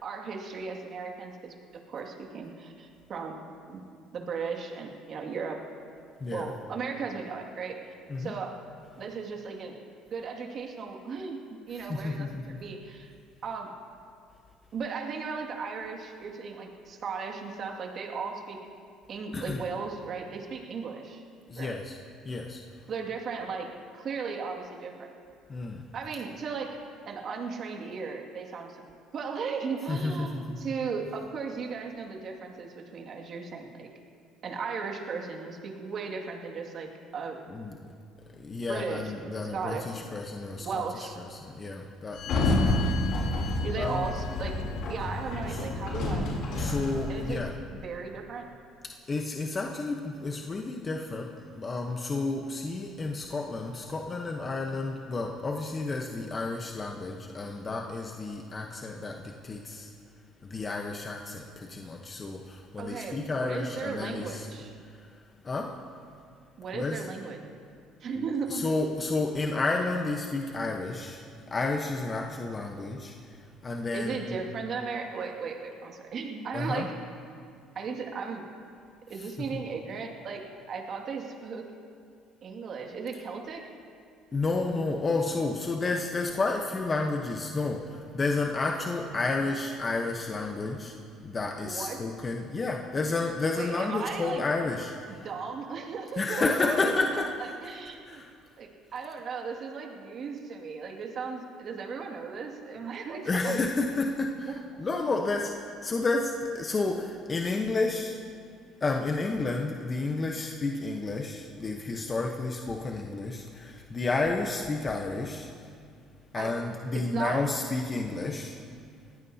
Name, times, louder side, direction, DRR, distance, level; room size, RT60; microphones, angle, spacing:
voice 1, 0.0-3.8 4.1-5.6 6.3-8.5 9.0-9.7 10.1-13.1 13.4-13.7 14.7-18.6 19.1-21.2 21.6-21.7 22.9-23.7 23.9-25.1 25.9-26.7 27.1-33.9 34.4-37.4 38.7-40.1 40.6-41.2 43.6-44.5 44.9-46.2 47.1-47.4 47.8-48.4 62.8-64.7 66.6-67.4 68.0-68.6 73.9-76.9 77.7-78.4 79.1-81.6 82.4-83.6 91.6-92.0 93.5-94.4 95.2-97.3 97.6-98.2 98.6-103.9 104.5-104.6 116.4-116.5 117.1-117.4, right 5 dB, 50° right, 1 dB, 2.2 m, -36 dB
voice 2, 6.2-6.5 8.1-8.4 11.7-12.6 19.3-19.6 21.5-22.0 22.2-22.6 25.5-25.8 29.9-30.6 37.5-37.8 38.4-42.8 43.1-43.2 43.8-44.1 45.5-45.6 46.5-47.6 48.8-59.9 60.4-64.5 64.8-65.8 66.7-67.0 68.1-68.2 68.5-74.4 76.5-76.9 84.3-95.2 96.2-97.6 98.1-98.3 103.3-108.2 108.8-115.7 116.3-118.6, left 3 dB, 30° left, 2 dB, 1.0 m, -31 dB
Sliding door, 42.1-47.4, left 2 dB, 65° left, 3.3 m, -29 dB
21.0 x 16.0 x 2.9 m, 2.3 s
supercardioid pair, 95°, 0 cm